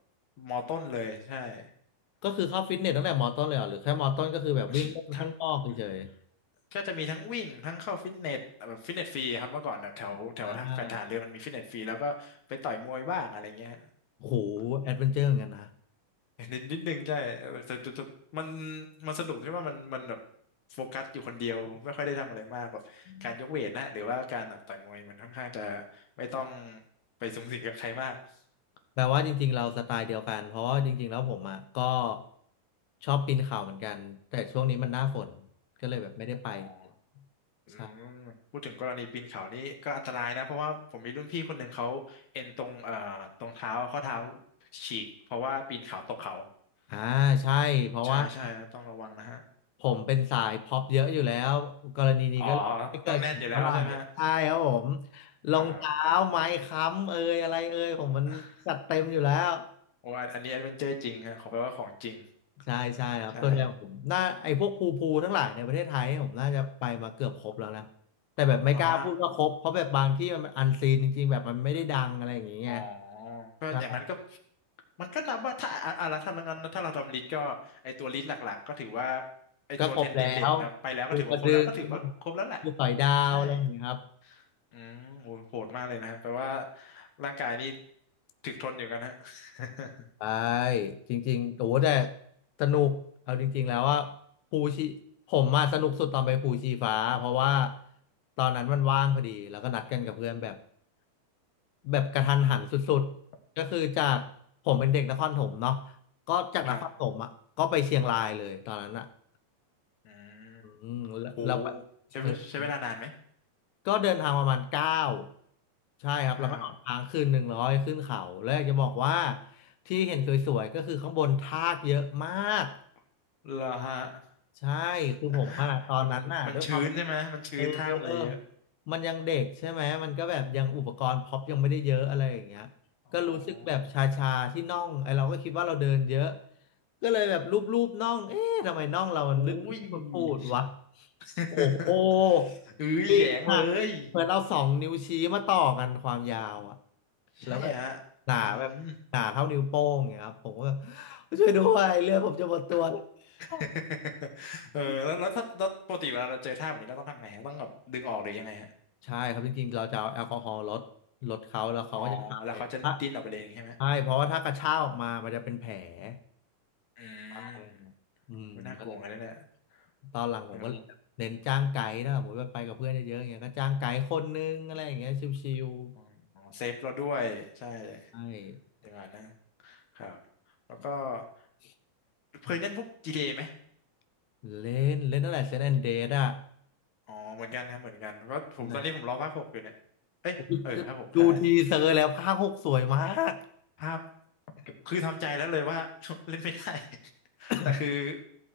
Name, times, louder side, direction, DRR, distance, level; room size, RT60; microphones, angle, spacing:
voice 1, 0.4-1.7 4.7-5.3 6.7-13.9 16.4-18.1 18.3-20.2 20.7-26.8 27.2-28.2 36.5-36.9 37.7-44.4 44.7-46.5 48.0-49.4 52.4-54.0 55.5-55.9 58.3-58.6 60.0-62.2 63.3-63.7 68.7-69.1 72.7-74.2 75.0-79.2 79.7-82.6 83.3-83.6 84.3-84.4 84.7-87.8 88.4-90.0 106.7-106.8 110.1-110.6 111.4-111.8 112.1-113.1 116.4-116.8 123.4-124.2 125.0-125.1 125.4-128.4 133.1-133.7 139.3-140.6 141.2-141.9 142.8-144.1 147.4-148.0 148.3-149.0 153.5-153.7 154.2-158.7 162.0-163.8 167.0-167.8 168.6-169.4 170.5-170.8 176.0-178.1 178.8-179.3 179.6-180.2 180.8-181.2 182.3-183.5 187.1-189.7 190.2-190.4 190.6-191.4 193.8-194.1 194.9-196.9 197.4-198.2, left 5 dB, 60° left, 6 dB, 2.6 m, -35 dB
voice 2, 2.2-6.1 10.4-11.0 14.2-15.7 23.1-23.3 29.0-32.2 33.0-35.4 35.8-36.7 37.8-37.9 46.9-48.3 49.8-52.6 53.1-53.3 53.5-59.7 62.7-67.9 68.4-72.9 73.7-74.0 79.8-80.7 81.1-82.1 82.6-84.0 90.2-92.1 92.6-94.1 94.5-95.0 95.3-97.8 98.4-100.6 101.8-103.2 103.6-104.3 104.7-105.9 106.3-107.3 107.6-109.1 110.6-111.7 112.2-112.4 113.9-115.3 116.0-119.4 119.9-122.7 124.6-126.9 127.6-128.4 128.9-132.7 133.1-136.4 137.0-139.6 139.9-140.8 141.5-142.6 143.1-143.7 144.1-146.8 147.5-147.7 148.3-148.8 149.1-153.0 153.5-153.6 159.0-160.9 161.2-163.0 163.8-166.2 167.3-167.9 168.3-169.0 170.1-170.8 171.2-175.9 178.1-178.6 184.4-186.4 188.6-188.9 190.5-190.9 191.2-193.4 197.5-197.8, left 10 dB, 85° left, 10 dB, 1.7 m, -28 dB
15.5 x 8.2 x 4.5 m, 0.64 s
omnidirectional pair, 4.2 m